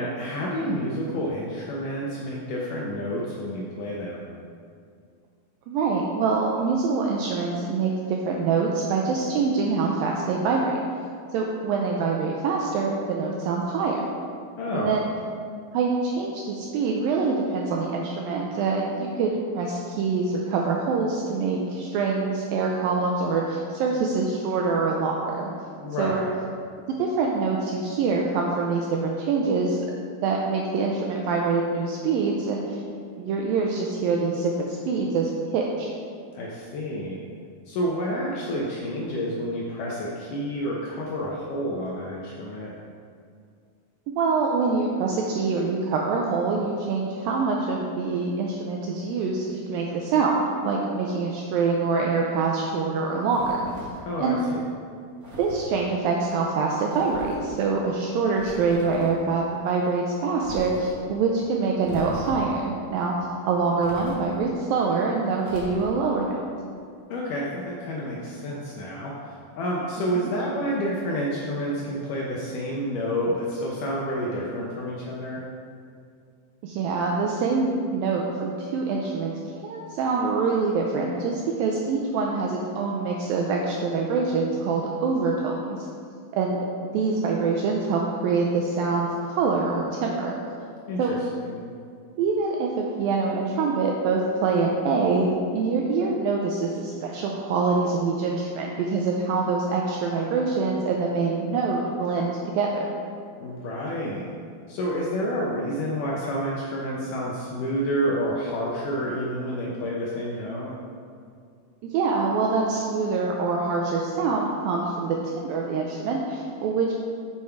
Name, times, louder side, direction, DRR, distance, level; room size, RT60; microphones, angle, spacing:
voice 1, 0.0-4.2 14.6-15.0 25.8-26.3 36.3-37.2 37.7-42.7 54.0-54.6 67.1-75.4 90.9-91.6 103.4-104.3 104.7-110.8, equal, 75° left, -4 dB, 1.9 m, -29 dB
voice 2, 5.7-10.8 11.3-14.0 14.7-15.1 15.7-25.5 26.0-26.2 26.8-29.8 30.2-32.8 33.2-36.0 44.2-53.7 54.2-54.4 55.4-63.1 63.5-66.4 70.2-70.3 76.6-79.3 79.6-85.8 86.3-86.6 86.9-90.4 91.0-91.1 92.2-92.7 93.0-95.3 95.5-102.9 111.8-116.9, right 4 dB, 85° right, 0 dB, 2.1 m, -25 dB
sound 1, 53.3-54.1 55.2-55.7 56.9-57.4 58.3-59.2 60.4-60.9 61.8-62.6 63.8-64.5 65.4-66.1, equal, 55° right, 1.0 m, -40 dB
7.5 x 7.2 x 4.6 m, 2.3 s
omnidirectional pair, 4.7 m